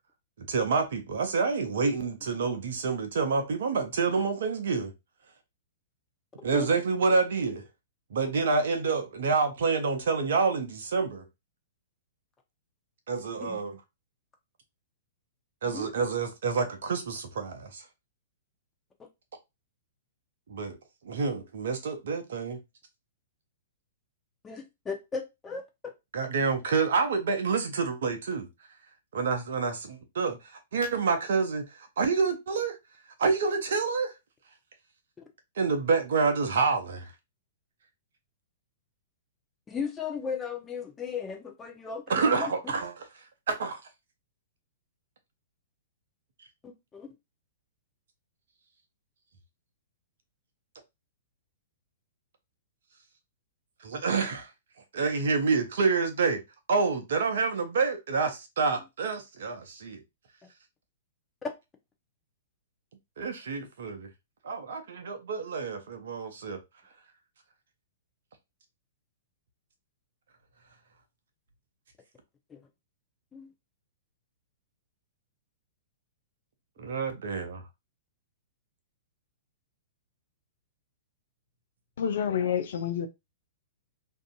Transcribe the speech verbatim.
to tell my people. I said, I ain't waiting to know December to tell my people. I'm about to tell them on Thanksgiving. And that's exactly what I did. But then I end up, now I planned on telling y'all in December as a, uh, as a, as a, as like a Christmas surprise. But, yeah, messed up that thing. Goddamn cousin. I went back and listened to the play too. When I when I swooped up. Here my cousin, are you gonna tell her? Are you gonna tell her? In the background just hollering. You should have went on mute then before you opened it. They can hear me as clear as day. Oh, that I'm having a baby. And I stopped. That's, oh, shit. That shit funny. Oh, I can't help but laugh at my own self. God damn. What was your reaction when you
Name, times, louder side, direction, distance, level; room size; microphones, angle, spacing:
voice 1, 0.4-4.9 6.4-7.6 8.1-11.2 13.1-13.8 15.6-17.8 20.5-20.8 21.0-22.6 26.1-28.5 29.1-31.6 32.0-32.8 33.2-34.1 35.6-37.1 42.1-42.9 43.5-43.8 53.8-54.5 54.9-56.4 56.7-60.0 63.2-64.1 64.4-66.6 76.8-77.6, right 4 dB, 60° right, 0.6 m, -28 dB
voice 2, 24.4-25.9 39.7-42.5 46.6-47.1 72.5-72.6 73.3-73.5, left 5 dB, 15° left, 0.6 m, -36 dB
voice 3, 82.0-83.1, left 8 dB, 60° left, 0.4 m, -28 dB
2.6 x 2.5 x 2.3 m
figure-of-eight pair, 110°, 0 cm